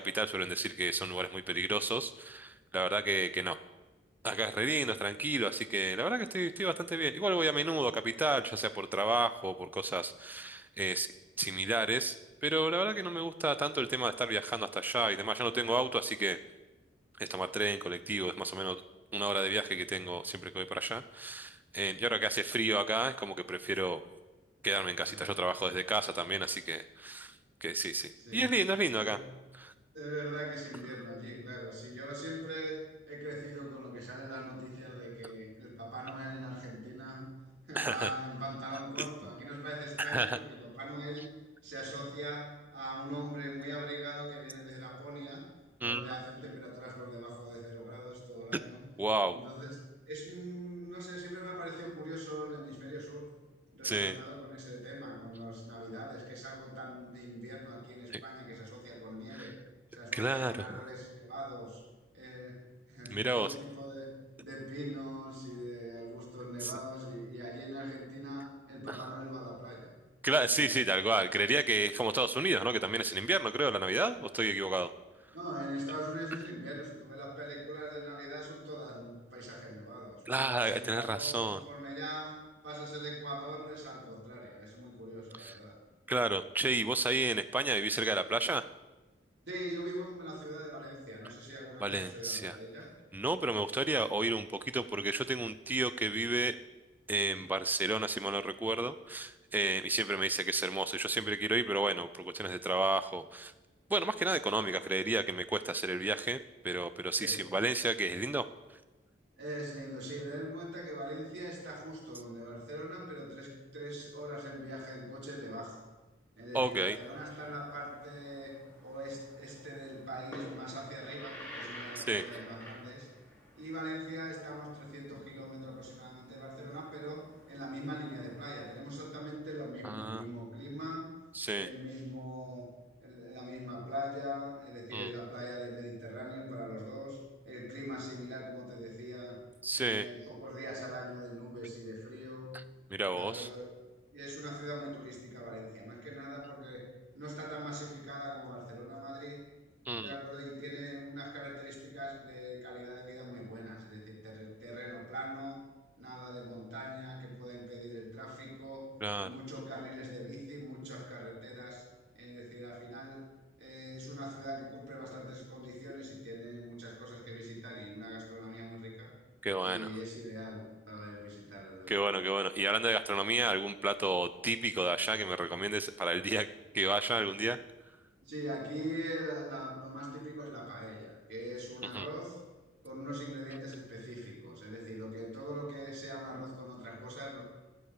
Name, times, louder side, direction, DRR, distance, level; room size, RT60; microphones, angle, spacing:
voice 1, 0.0-3.6 4.2-11.1 11.4-12.2 12.4-16.4 17.2-18.8 19.1-24.0 24.6-27.3 27.6-29.2 29.6-29.7 37.7-38.1 40.0-40.4 45.8-46.1 48.5-48.6 49.0-49.4 53.8-54.2 58.1-58.2 59.4-59.5 60.1-60.5 63.1-63.5 66.6-66.7 68.9-69.0 70.2-74.9 80.3-81.6 85.4-85.6 86.1-88.6 91.8-92.6 93.1-96.6 97.1-103.5 103.9-108.4 116.5-117.0 122.0-122.2 129.8-130.2 131.3-131.7 134.9-135.1 139.6-140.1 142.9-143.5 149.9-150.1 159.0-159.3 169.4-169.9 171.9-176.5 176.7-177.6 181.9-182.1, right 2 dB, 10° right, 12 dB, 0.5 m, -32 dB
voice 2, 28.1-28.5 28.9-29.3 29.9-37.3 37.7-41.2 41.6-45.4 45.8-48.9 49.3-53.3 53.7-59.5 59.9-61.8 62.1-69.9 70.4-70.8 75.3-85.7 89.5-92.9 104.5-104.8 107.2-107.5 109.4-115.8 116.4-123.1 123.6-131.1 131.6-132.7 133.0-137.2 137.4-139.4 139.7-142.6 143.1-143.8 144.1-146.9 147.1-149.4 149.9-155.6 156.0-158.9 159.2-161.8 162.1-163.2 163.6-169.1 169.6-172.2 178.2-182.4 182.8-187.4, right 1 dB, 75° right, -4 dB, 4.4 m, -42 dB
sound 1, 116.6-128.8, equal, 15° left, 4.4 m, -52 dB
14.5 x 7.4 x 6.7 m, 1.1 s
head